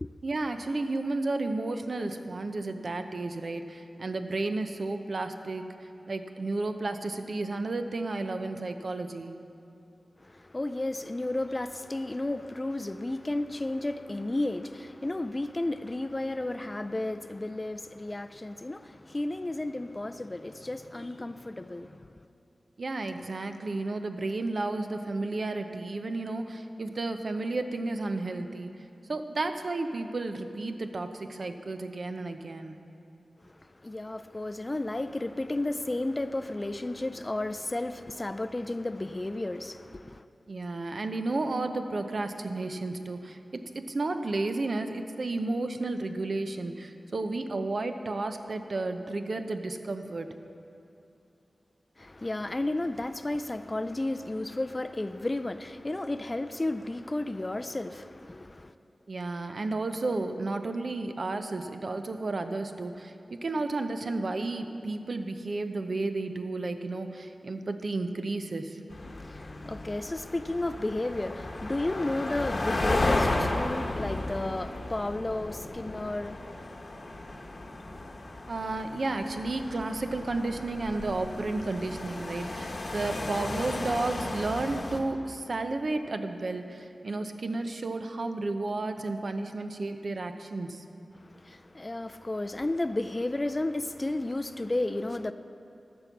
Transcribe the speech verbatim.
Yeah, actually, humans are emotional sponges at that age, right? And the brain is so plastic. Like, neuroplasticity is another thing I love in psychology. Oh yes, neuroplasticity, you know, proves we can change at any age. You know, we can rewire our habits, beliefs, reactions. You know, healing isn't impossible. It's just uncomfortable. Yeah, exactly. You know, the brain loves the familiarity, even, you know, if the familiar thing is unhealthy. So that's why people repeat the toxic cycles again and again. Yeah, of course. You know, like repeating the same type of relationships or self-sabotaging the behaviors. Yeah, and you know, or the procrastinations too. It's it's not laziness; it's the emotional regulation. So we avoid tasks that uh, trigger the discomfort. Yeah, and you know that's why psychology is useful for everyone. You know, it helps you decode yourself. Yeah, and also not only ourselves, it also for others too. You can also understand why people behave the way they do. Like you know, empathy increases. Okay, so speaking of behavior, do you know the behaviorist school like the Pavlov, Skinner? Uh, yeah, actually, classical conditioning and the operant conditioning, right? The Pavlov dogs learned to salivate at a bell. You know, Skinner showed how rewards and punishment shape their actions. Yeah, of course, and the behaviorism is still used today. You know, the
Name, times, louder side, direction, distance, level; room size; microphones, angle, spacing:
voice 1, 0.2-5.7 6.1-9.4 22.8-28.7 29.1-32.8 40.5-43.4 43.9-50.3 59.1-63.1 63.4-68.8 78.5-90.8, right 2 dB, 60° right, 0.7 m, -32 dB
voice 2, 10.2-22.1 33.8-40.2 52.0-58.7 69.0-76.8 91.2-95.3, left 2 dB, 30° left, 0.4 m, -33 dB
sound 1, 68.9-85.0, left 2 dB, 50° left, 1.0 m, -34 dB
13.5 x 5.4 x 7.2 m
wide cardioid pair, 75°, 0 cm